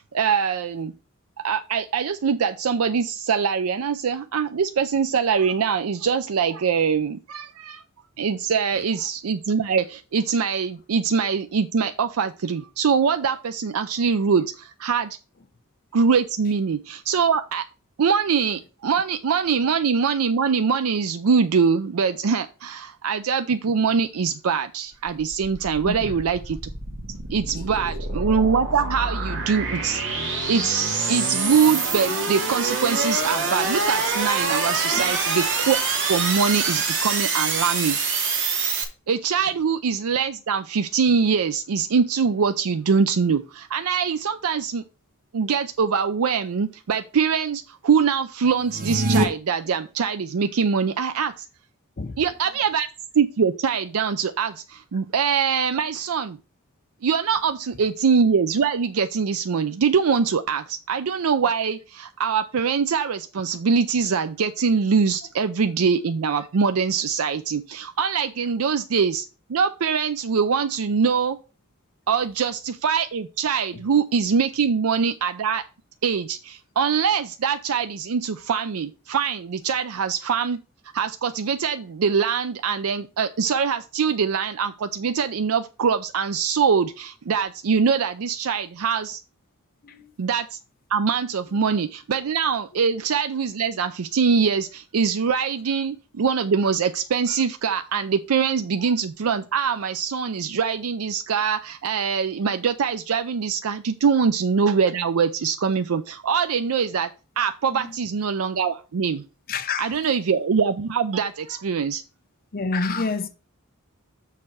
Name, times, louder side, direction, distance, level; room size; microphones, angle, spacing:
voice 1, 0.1-0.9 1.4-7.8 8.2-15.2 15.9-17.6 18.0-26.6 27.3-30.0 30.5-35.8 36.1-38.0 39.1-44.8 45.3-51.5 52.2-52.9 53.1-56.4 57.0-69.2 69.5-71.4 72.1-75.6 76.0-80.6 80.9-89.2 90.2-90.6 90.9-107.1 107.4-109.2 109.8-112.0, right 6 dB, 75° right, 0.5 m, -23 dB
sound 1, 25.1-38.8, right 4 dB, 60° right, 2.0 m, -25 dB
voice 2, 25.8-26.1 34.9-35.1 52.0-52.2 89.8-90.1 107.7-108.0 109.5-110.1 112.5-113.3, left 4 dB, 45° left, 0.7 m, -29 dB
sound 2, 48.6-49.2, right 1 dB, 40° right, 1.1 m, -22 dB
6.6 x 4.2 x 6.5 m
head